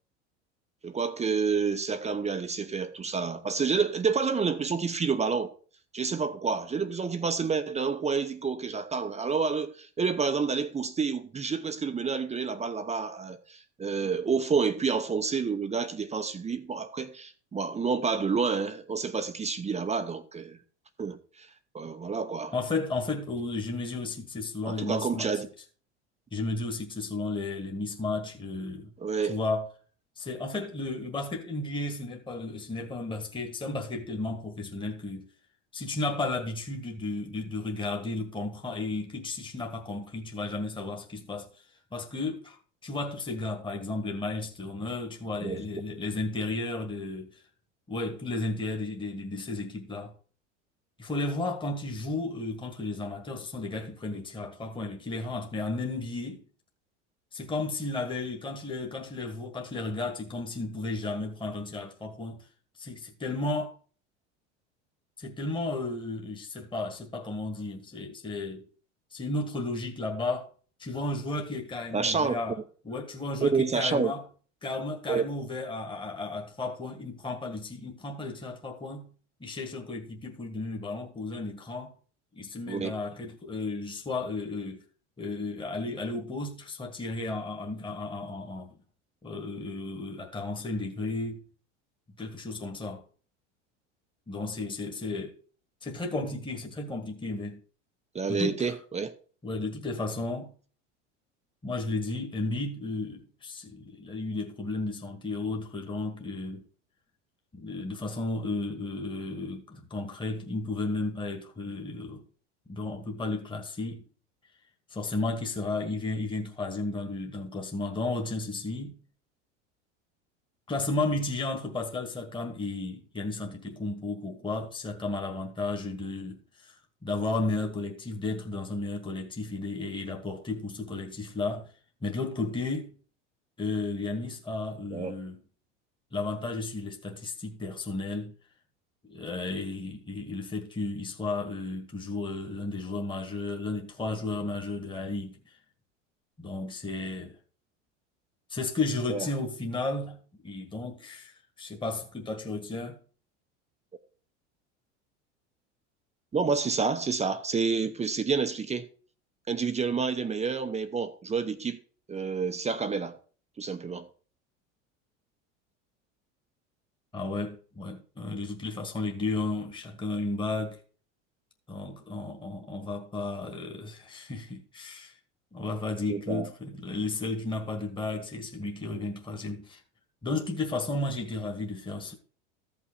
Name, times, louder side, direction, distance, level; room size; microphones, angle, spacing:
voice 1, 0.8-5.5 5.9-20.6 21.0-21.5 21.7-22.5 24.7-25.5 29.0-29.4 45.4-45.6 71.9-72.4 73.4-74.1 75.1-75.3 82.7-82.9 98.1-99.1 134.9-135.2 149.1-149.3 156.3-158.9 159.5-161.8 162.1-163.1 163.6-164.1 176.1-176.5, right 5 dB, 20° right, 0.8 m, -29 dB
voice 2, 22.5-25.3 26.3-28.9 29.3-29.7 30.2-35.2 35.7-41.5 41.9-47.3 47.9-50.1 51.0-56.4 57.3-62.4 62.8-63.7 65.2-68.6 69.1-70.5 70.8-72.6 72.8-74.2 74.6-79.1 79.4-81.9 82.3-84.8 85.2-88.7 89.2-91.4 92.2-93.0 94.3-95.4 95.8-97.6 98.3-98.7 99.4-100.5 101.6-106.6 107.5-112.2 112.7-114.0 114.9-119.0 120.7-126.7 127.0-131.7 132.0-132.9 133.6-135.4 136.1-138.3 139.1-145.4 146.4-147.4 148.5-153.0 167.1-170.8 171.7-175.1 175.5-179.8 180.2-182.1, left 2 dB, 15° left, 1.7 m, -33 dB
14.0 x 5.8 x 4.2 m
hypercardioid pair, 95°, 36 cm